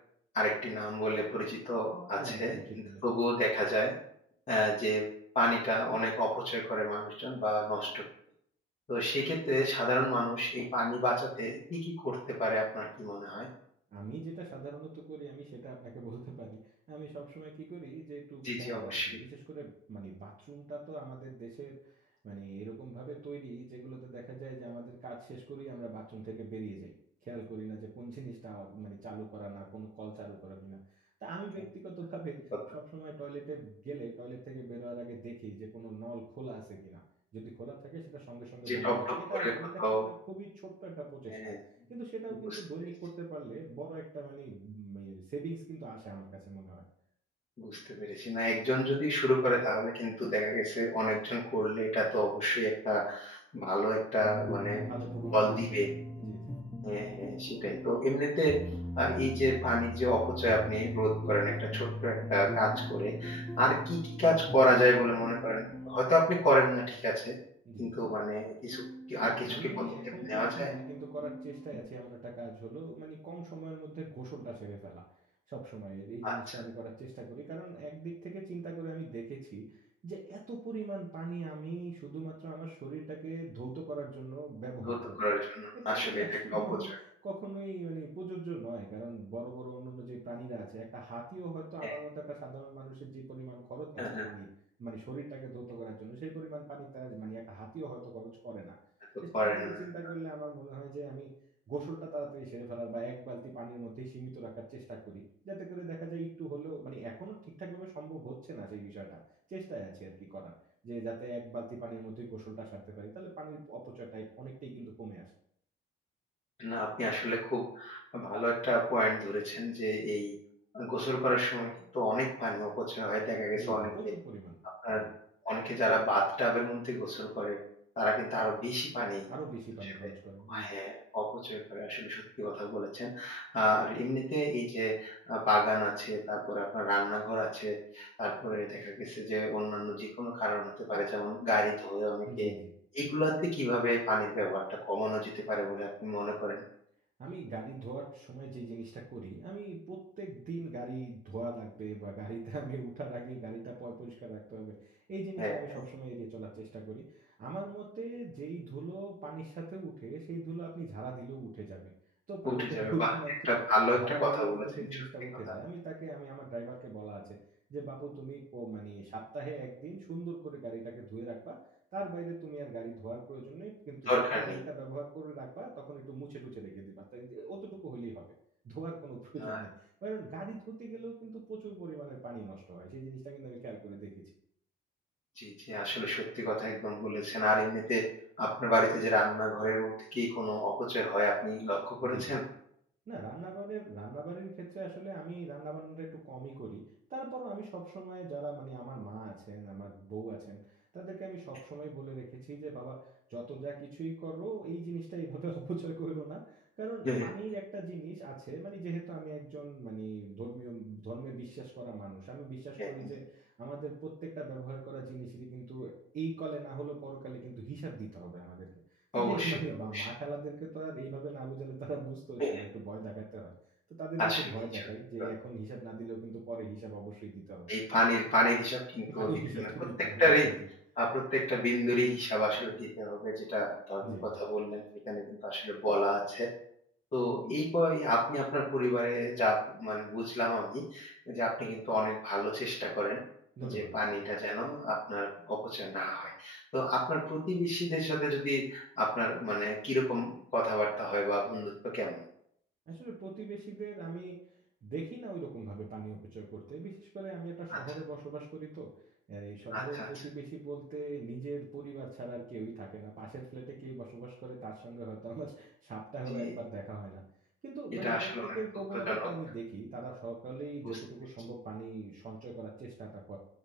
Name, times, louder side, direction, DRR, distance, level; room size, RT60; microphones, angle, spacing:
voice 1, 0.3-3.9 4.5-5.0 5.3-8.0 8.9-13.5 18.4-19.2 38.6-39.5 39.8-40.0 41.3-41.6 42.4-42.6 47.6-54.9 55.3-55.9 56.8-58.5 59.0-67.4 67.8-68.8 69.1-69.9 70.2-70.7 76.2-76.6 84.8-86.6 91.8-91.9 94.0-94.2 99.3-99.9 116.6-120.3 120.7-123.9 124.8-125.1 125.4-127.6 128.0-129.2 129.8-130.1 130.5-142.5 142.9-146.6 155.4-155.6 162.4-163.1 163.4-164.6 164.9-165.0 165.5-165.6 174.1-174.6 179.4-179.6 185.3-188.0 188.4-192.4 207.0-207.3 212.8-213.1 219.1-219.5 219.9-220.1 222.4-222.6 224.2-224.8 227.7-229.7 230.2-230.5 231.0-236.5 237.1-243.2 243.6-252.2 257.7-257.8 259.7-260.2 266.3-266.5 268.0-268.6 269.1-269.3 270.8-271.0, equal, 35° left, -5 dB, 1.1 m, -31 dB
voice 2, 2.2-3.0 13.9-16.6 16.9-22.0 22.2-26.9 27.2-37.0 37.3-41.5 41.9-46.8 54.8-55.6 55.8-56.5 63.7-63.8 67.6-67.9 69.3-75.0 75.5-85.1 85.7-86.9 87.2-94.5 94.8-98.7 99.3-101.3 101.7-109.2 109.5-110.5 110.8-115.2 123.5-124.6 125.0-125.1 129.3-130.7 142.2-142.7 147.2-161.9 162.3-163.6 164.0-167.2 167.7-171.6 171.9-178.2 178.6-184.1 192.0-192.3 193.1-196.8 197.1-218.7 219.2-223.5 224.0-227.7 229.2-230.5 234.0-234.4 243.6-244.0 252.9-254.4 254.8-258.9 259.3-267.2 267.6-273.4, right 3 dB, 40° right, -2 dB, 0.8 m, -42 dB
sound 1, 54.2-67.0 68.7-71.8, left 1 dB, 10° left, 0.5 m, -40 dB
5.1 x 3.2 x 2.7 m, 0.68 s
cardioid pair, 90°, 20 cm